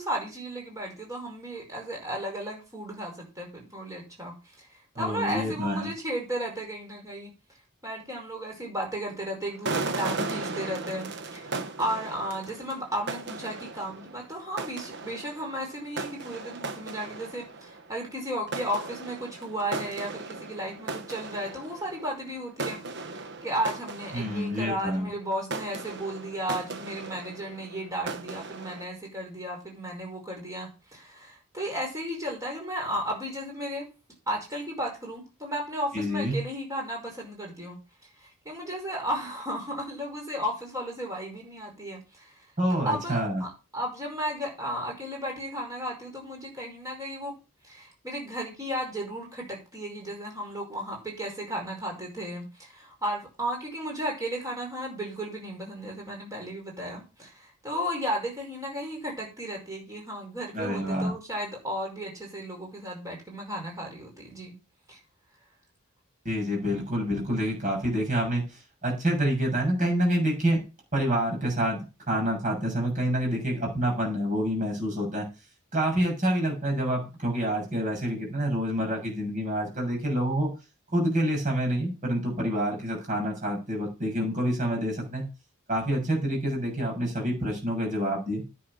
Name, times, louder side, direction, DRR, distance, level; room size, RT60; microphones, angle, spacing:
voice 1, 0.0-7.3 7.8-22.8 23.1-33.9 34.3-37.8 38.2-42.4 42.9-43.5 43.7-47.3 47.6-64.6 64.9-65.0, equal, 15° right, -1 dB, 5.4 m, -34 dB
voice 2, 5.0-5.9 24.1-25.1 35.9-36.4 42.6-43.4 60.5-61.1 66.3-68.4 68.8-70.6 70.9-71.8 72.1-75.3 75.7-80.5 80.9-85.2 85.7-88.4, equal, 35° right, 0 dB, 7.0 m, -27 dB
sound 1, 9.5-18.2 18.5-25.1 25.3-28.9, right 3 dB, 55° right, 1.1 m, -37 dB
10.5 x 7.9 x 5.6 m, 0.30 s
head